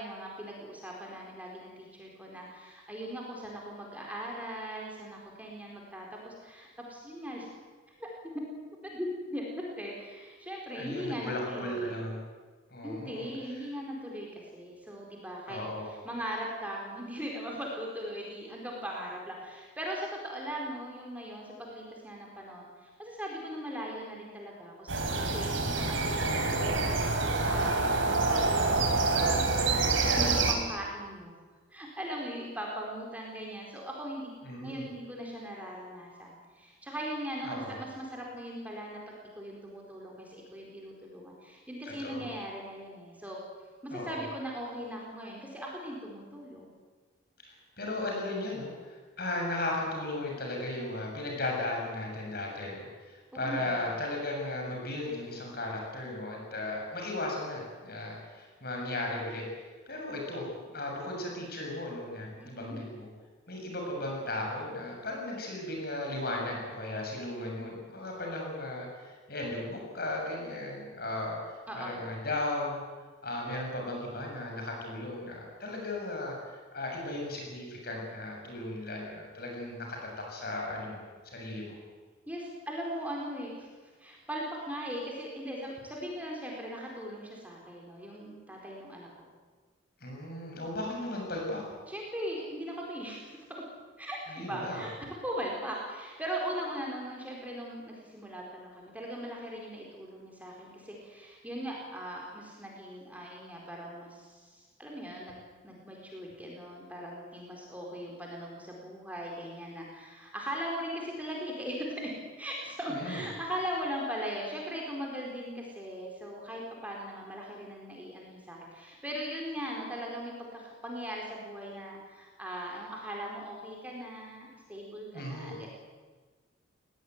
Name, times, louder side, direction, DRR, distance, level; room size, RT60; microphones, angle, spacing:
voice 1, 0.0-7.5 8.0-8.1 8.8-12.0 12.8-31.3 31.7-34.3 34.6-43.4 43.8-46.7 53.3-53.9 62.4-62.8 71.7-72.1 82.3-89.1 91.9-93.6 94.0-125.7, equal, 10° right, -2 dB, 4.4 m, -39 dB
voice 2, 10.8-12.2 12.7-13.3 15.5-15.8 34.4-34.8 37.4-37.8 41.8-42.3 43.9-44.2 47.4-59.4 59.9-60.5 60.7-63.1 63.5-71.4 71.7-72.8 73.2-81.8 90.0-91.6 94.3-94.8 112.9-113.2 125.1-125.5, left 2 dB, 50° left, 0 dB, 7.2 m, -36 dB
sound 1, 24.9-30.5, right 3 dB, 80° right, 3.4 m, -27 dB
20.0 x 18.0 x 9.5 m, 1.4 s
head